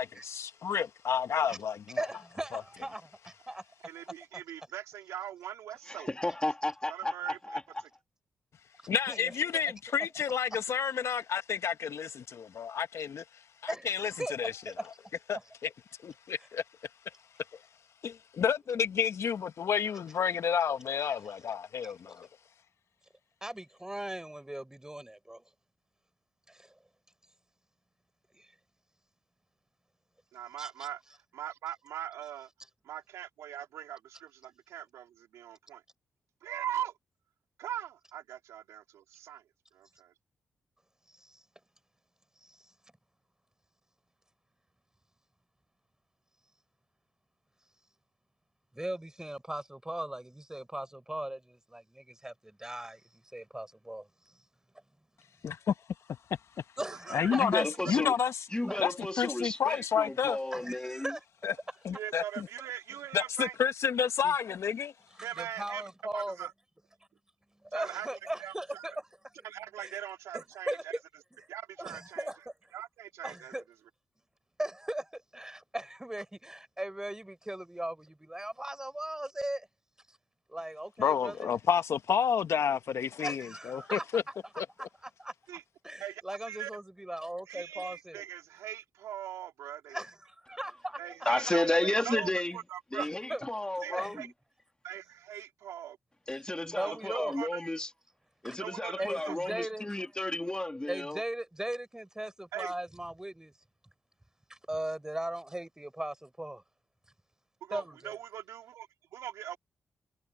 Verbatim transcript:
like a script. I was like, nah, fuck that. And it be, it be vexing y'all one West South. Now, if you didn't preach it like a sermon, I, I think I could listen to it, bro. I can't. Li- I can't listen to that shit. I can't do it. Nothing against you, but the way you was bringing it out, man, I was like, ah, hell no. I be crying when they'll be doing that, bro. Nah, my my my my my uh my camp boy, I bring out the scriptures like the camp brothers is be on point. Get out! Come! I got y'all down to a science, bro. I'm trying to... They'll be saying Apostle Paul. Like, if you say Apostle Paul, that just, like, niggas have to die if you say Apostle Paul. Hey, you know you that's, you some, know that's, you that's the Christian Christ right there. Paul, man. Yeah, so if you, you that's the Christian Messiah, nigga. Yeah, man, the power of Paul. Trying to, act like trying to act like they don't try to change Exodus. Y'all be trying to change it. Y'all can't change Exodus. Hey, man, hey man, you be killing me off when you be like, Apostle Paul said, like, okay, bro, brother. Apostle Paul died for their sins, bro. Like, I'm just supposed to be like, oh, okay, Paul said. These niggas hate Paul, bro. They, they, I said that yesterday. They hate Paul, bro. They hate, they hate Paul. Until the time to put out Romans, until the time to put out Romans three and thirty-one, Bill. Hey, Jada, Jada can testify hey. as my witness. Uh, that I don't hate the Apostle Paul. We're gonna, you know what we're gonna do? We're gonna, we're gonna get a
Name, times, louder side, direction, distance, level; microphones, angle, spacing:
voice 1, 0.0-2.0 2.5-2.6 8.9-13.2 13.6-14.5 15.3-15.4 16.0-16.6 18.0-22.3 55.4-55.7 57.1-58.5 58.8-60.4 61.4-61.5 61.8-62.5 63.1-64.9 81.0-84.2 84.6-84.7, left 7 dB, 70° left, 1.2 m, -30 dB
voice 2, 1.9-3.6 9.1-9.3 13.7-13.9 14.2-14.9 21.0-21.1 21.8-21.9 23.4-25.4 26.5-26.7 28.3-28.5 30.6-30.9 41.1-41.4 42.4-42.7 48.7-54.3 56.8-57.7 58.6-58.8 60.5-61.2 64.2-64.3 65.2-66.5 67.7-69.5 69.8-70.0 70.3-71.0 71.8-72.5 73.2-73.6 74.6-79.7 80.5-81.5 83.2-84.0 84.8-85.3 85.8-88.2 89.9-91.0 93.0-93.4 93.9-94.2 96.6-97.4 98.4-98.6 99.0-100.1 100.9-103.5 104.5-106.6 107.7-108.2, right 1 dB, 10° right, 4.7 m, -39 dB
voice 3, 3.8-6.1 6.9-7.6 30.3-31.0 31.3-32.5 32.8-35.8 36.4-36.9 37.6-39.4 39.7-40.1 57.1-57.2 61.9-63.5 65.2-65.8 66.1-66.5 67.7-68.1 68.4-68.9 69.4-71.0 71.5-72.3 72.7-73.5 85.5-85.6 86.0-86.7 87.5-90.0 91.0-93.1 93.8-94.3 94.8-96.0 96.8-97.6 98.6-99.4 102.5-102.7 107.6-109.6, right 11 dB, 85° right, 2.5 m, -41 dB
voice 4, 5.9-7.6 57.4-58.1 58.5-61.1 91.2-92.6 92.9-94.2 96.3-97.9 98.4-101.2, left 1 dB, 20° left, 3.0 m, -32 dB
supercardioid pair, 45°, 5 cm